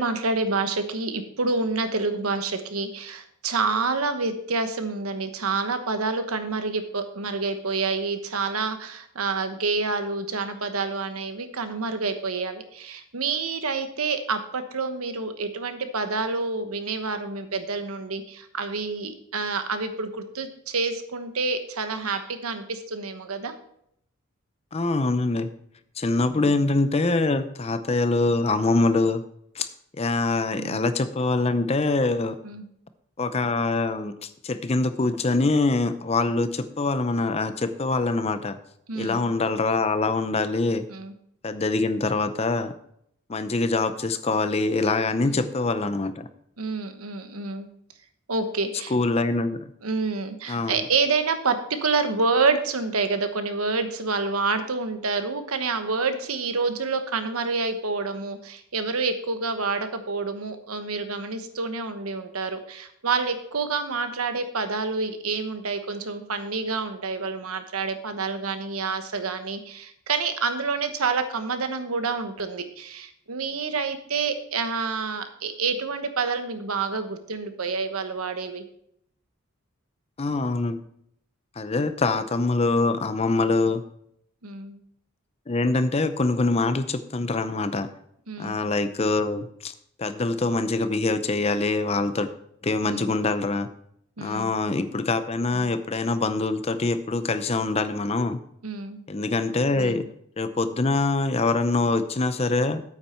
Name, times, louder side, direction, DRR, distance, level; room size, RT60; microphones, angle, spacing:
voice 1, 0.0-23.5 26.4-26.5 30.6-30.9 32.4-32.6 38.9-39.2 40.9-41.1 45.2-45.4 46.6-47.7 48.3-48.9 49.8-78.6 84.4-84.8 88.3-88.6 92.9-93.2 94.2-94.5 95.5-95.7 98.6-99.0 99.7-100.1, right 4 dB, 85° right, 9 dB, 1.1 m, -28 dB
voice 2, 24.7-25.5 26.0-29.2 29.6-29.7 30.0-32.4 33.2-38.6 39.0-40.9 41.4-42.7 43.3-46.3 48.9-49.7 50.5-50.8 80.2-80.8 81.6-83.8 85.5-87.9 88.4-89.7 90.0-92.3 92.6-93.7 94.2-98.4 99.1-100.1 100.4-102.8, left 3 dB, 30° left, 12 dB, 0.5 m, -24 dB
8.9 x 8.5 x 4.4 m, 0.71 s
head